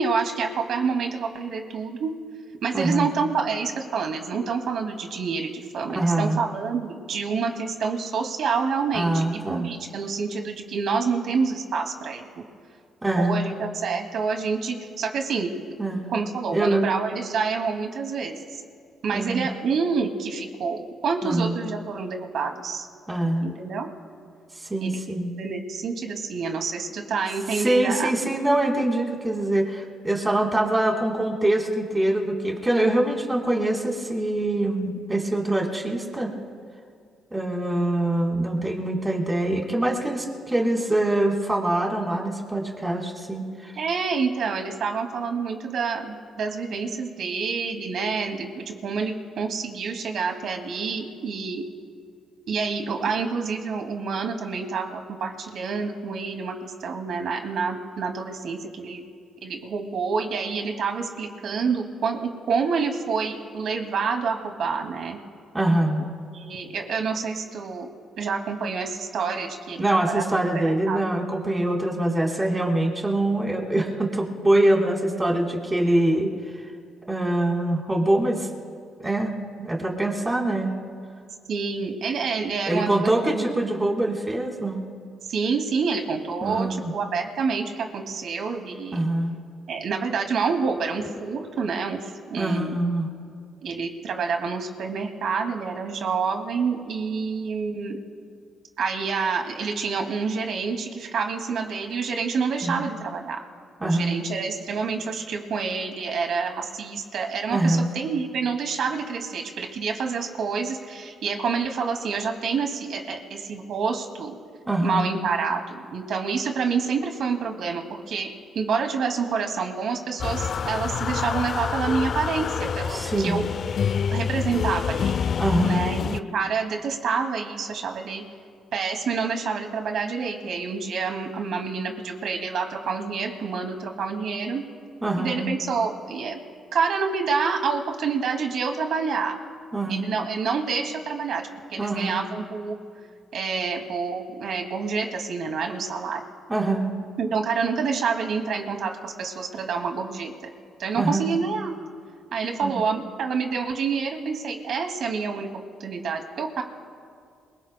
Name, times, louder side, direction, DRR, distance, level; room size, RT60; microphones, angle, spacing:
voice 1, 0.0-2.1 2.6-12.4 13.2-15.5 16.1-18.4 19.0-22.9 23.4-23.9 24.8-28.1 43.8-51.7 52.5-59.0 59.4-65.2 66.3-67.9 68.2-71.1 81.5-83.4 85.3-89.0 89.7-92.7 93.6-98.0 98.8-103.4 103.8-114.3 114.8-123.5 124.1-125.2 125.6-128.2 128.7-134.6 135.2-136.4 136.7-139.4 139.9-142.8 143.3-146.2 147.2-150.3 150.8-151.7 152.3-155.5 155.8-156.6, right 5 dB, 70° right, 4 dB, 2.3 m, -28 dB
voice 2, 2.7-3.1 5.9-6.4 8.9-9.7 13.0-13.4 15.8-16.1 16.5-16.9 19.1-19.5 21.2-21.6 23.1-23.5 24.7-25.3 27.5-36.3 37.3-43.7 65.5-66.1 69.8-76.3 77.1-78.5 79.0-79.3 79.6-80.7 82.6-84.8 86.4-86.9 88.9-89.4 92.4-93.1 102.6-102.8 103.8-104.2 107.5-107.9 114.7-115.2 122.9-123.4 125.4-125.9 135.0-135.5 139.7-140.0 141.8-142.1 146.5-146.9 150.9-151.3 152.6-152.8, right 1 dB, 20° right, -1 dB, 3.8 m, -24 dB
sound 1, 120.2-126.2, left 7 dB, 55° left, 0.4 m, -27 dB
27.5 x 22.5 x 2.2 m, 2.2 s
cardioid pair, 90°, 0 cm